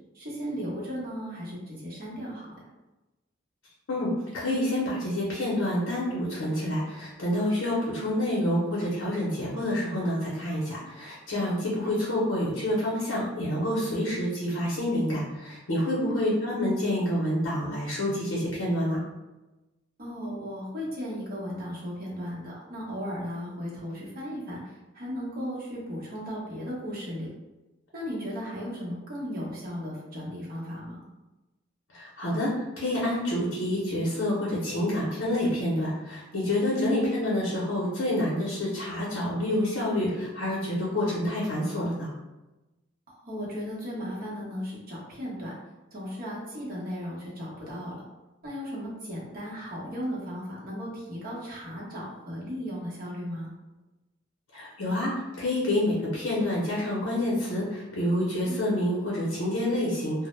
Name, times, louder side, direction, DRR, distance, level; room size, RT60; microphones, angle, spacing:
voice 1, 0.1-2.5 11.8-11.9 16.0-16.3 20.0-27.3 27.9-31.0 36.8-37.1 43.1-45.5 45.9-48.0 48.4-53.5 58.5-58.7, equal, 50° right, -5 dB, 0.8 m, -36 dB
voice 2, 4.3-19.0 31.9-42.1 54.5-60.3, left 1 dB, 70° left, -6 dB, 0.6 m, -28 dB
2.0 x 2.0 x 3.0 m, 1.1 s
head